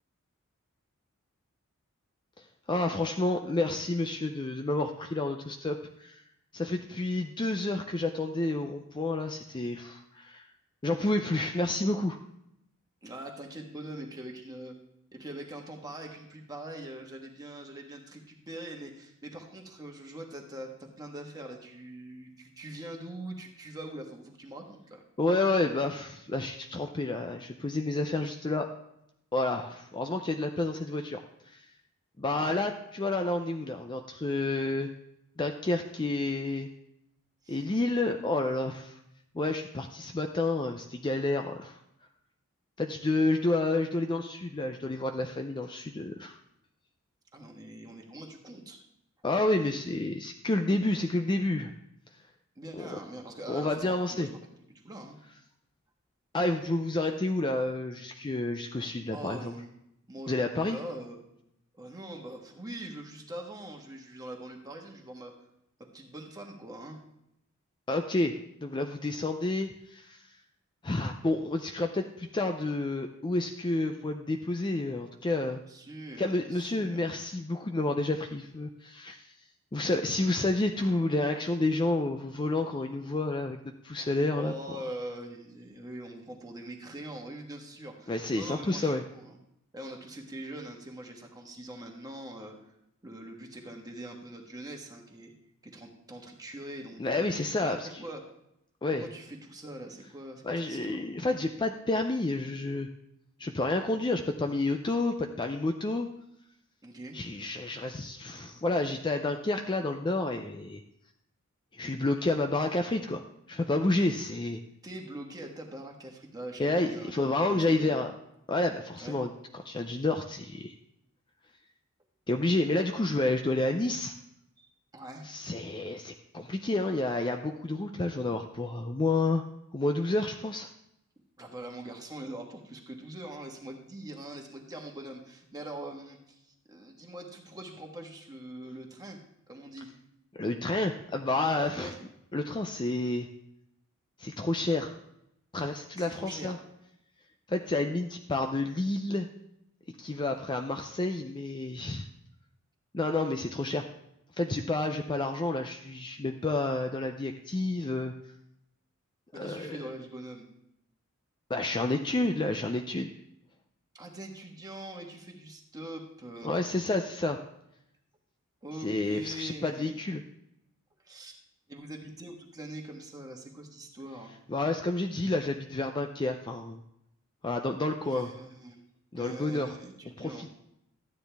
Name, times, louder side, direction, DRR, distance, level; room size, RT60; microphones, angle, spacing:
voice 1, 2.7-6.2 6.5-10.5 10.8-12.2 25.2-28.7 29.3-31.2 31.5-31.6 32.2-34.9 35.4-36.7 37.5-39.0 39.3-41.8 42.8-46.3 49.2-51.7 52.7-53.0 53.5-54.3 56.3-59.5 60.3-60.8 67.9-68.3 68.6-70.2 70.8-75.6 76.2-79.3 79.7-84.5 88.1-89.0 97.0-98.0 98.8-99.0 100.4-102.9 103.4-106.1 107.1-110.8 111.7-113.2 113.5-114.6 116.6-118.1 118.5-119.3 119.7-120.7 122.3-124.1 125.2-129.4 129.7-130.7 140.4-141.9 142.3-143.3 144.2-144.9 145.5-146.6 147.5-149.3 150.0-152.1 152.9-153.9 154.4-158.1 159.3-159.8 161.5-163.1 166.4-167.4 168.8-170.2 174.5-176.8 177.4-178.3 179.1-179.7 180.2-180.5, left 2 dB, 20° left, 5 dB, 0.5 m, -30 dB
voice 2, 13.0-14.8 15.1-25.0 37.4-37.6 47.3-48.8 52.5-54.4 54.7-55.2 57.0-57.1 59.1-59.7 60.1-61.2 61.8-65.3 65.8-67.0 75.7-77.0 84.4-89.4 89.7-92.6 93.0-95.3 95.7-98.2 98.9-101.0 106.8-107.2 114.8-118.0 119.0-119.2 124.6-125.3 131.4-139.2 139.5-139.9 141.7-142.0 146.0-146.6 159.3-160.5 163.9-166.5 168.6-170.0 171.0-171.4 171.7-174.3 178.0-178.8 179.1-180.5, right 1 dB, 20° right, 1 dB, 1.4 m, -43 dB
13.0 x 9.6 x 3.4 m, 0.80 s
head